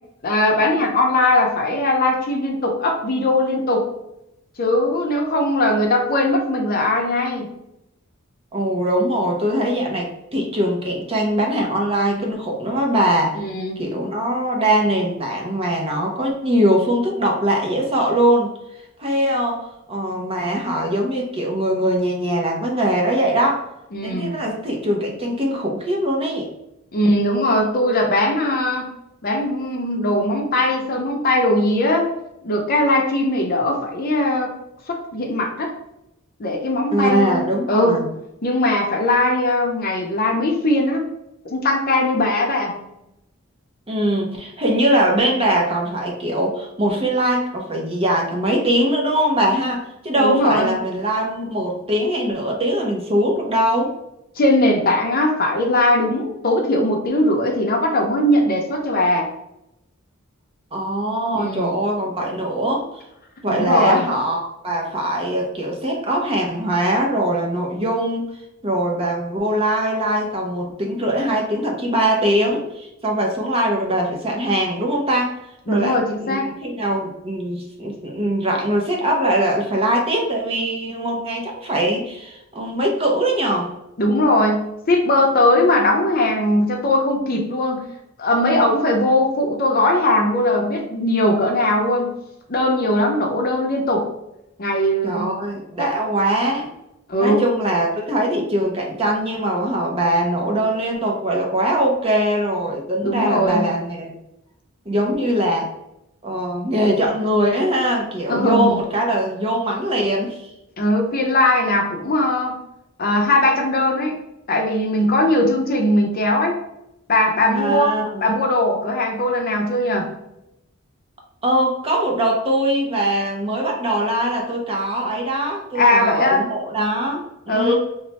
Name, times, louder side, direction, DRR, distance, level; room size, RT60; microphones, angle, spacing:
voice 1, 0.2-3.9 4.6-7.5 13.4-13.8 23.9-24.4 26.9-28.9 29.2-32.1 32.4-34.5 34.9-35.8 36.4-38.0 38.4-41.1 41.4-42.8 50.2-50.7 54.4-59.3 61.3-61.7 63.5-64.0 75.7-76.5 84.0-84.6 84.9-87.8 88.2-92.1 92.5-94.1 94.6-95.3 95.8-95.9 97.1-97.4 103.0-103.7 108.3-108.8 110.8-112.6 113.0-114.1 114.5-116.5 117.1-117.9 118.2-120.1 125.7-126.5 127.5-127.8, left 1 dB, 45° left, 2 dB, 0.6 m, -19 dB
voice 2, 8.5-13.4 13.8-18.5 19.0-23.7 24.0-26.5 36.9-38.1 43.9-54.0 60.7-63.0 63.4-68.2 68.6-75.4 75.7-83.7 95.0-96.7 97.2-104.1 104.9-105.7 106.2-110.5 117.5-118.3 121.4-127.8, right 1 dB, 25° right, 0 dB, 0.7 m, -21 dB
3.1 x 2.2 x 4.0 m, 0.84 s
head